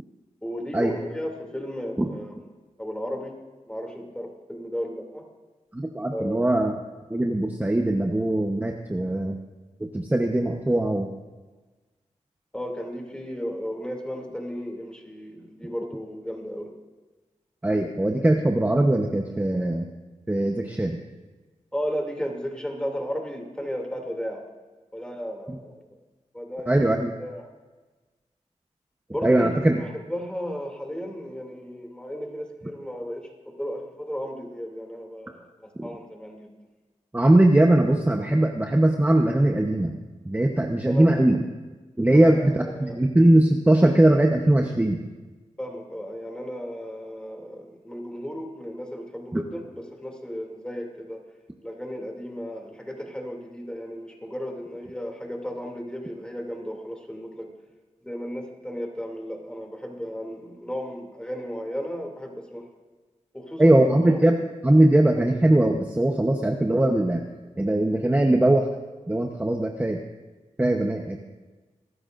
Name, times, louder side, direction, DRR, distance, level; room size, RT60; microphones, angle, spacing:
voice 1, 0.4-2.5 2.8-3.3 3.7-5.2 6.1-6.4 12.5-16.7 21.7-24.4 24.9-25.8 26.3-26.9 27.2-27.4 29.1-35.5 35.8-36.6 40.8-41.2 42.1-43.0 45.6-51.2 51.6-57.5 58.0-62.6 63.3-64.3, equal, 5° left, 1 dB, 2.8 m, -34 dB
voice 2, 5.7-6.7 7.1-9.4 9.8-11.1 17.6-19.9 20.3-21.0 25.5-25.6 26.7-27.2 29.2-29.7 35.8-35.9 37.1-39.9 40.2-41.4 42.0-45.0 49.3-49.4 63.6-67.2 67.6-68.7 69.1-70.0 70.6-71.2, right 1 dB, 15° right, 2 dB, 1.0 m, -20 dB
25.0 x 13.0 x 2.6 m, 1.3 s
wide cardioid pair, 80°, 12 cm